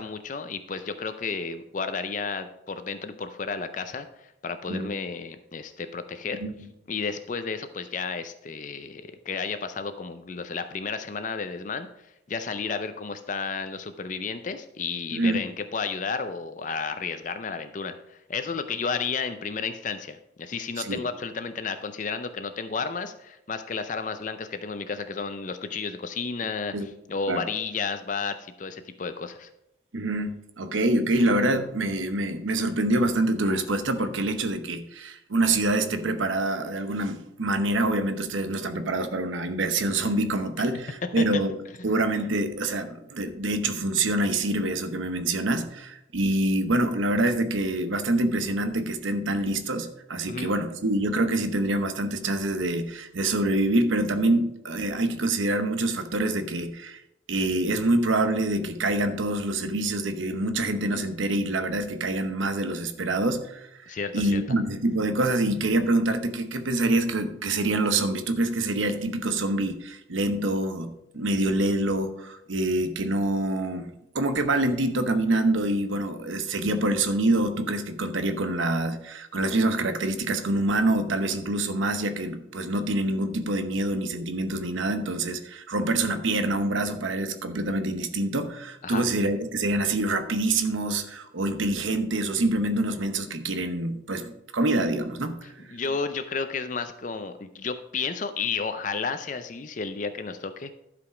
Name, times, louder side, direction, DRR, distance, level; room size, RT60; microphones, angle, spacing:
voice 1, 0.0-6.4 6.9-11.9 12.3-29.5 40.6-40.7 41.2-41.4 41.8-41.9 50.3-50.5 63.9-64.4 88.8-89.1 95.4-100.7, left 5 dB, 40° left, 10 dB, 0.5 m, -32 dB
voice 2, 15.1-15.4 20.8-21.0 26.7-26.9 27.3-27.4 29.9-41.5 41.8-57.0 57.3-63.7 64.1-73.9 74.1-95.4, right 2 dB, 85° right, 9 dB, 0.9 m, -26 dB
11.5 x 5.1 x 5.0 m, 0.84 s
head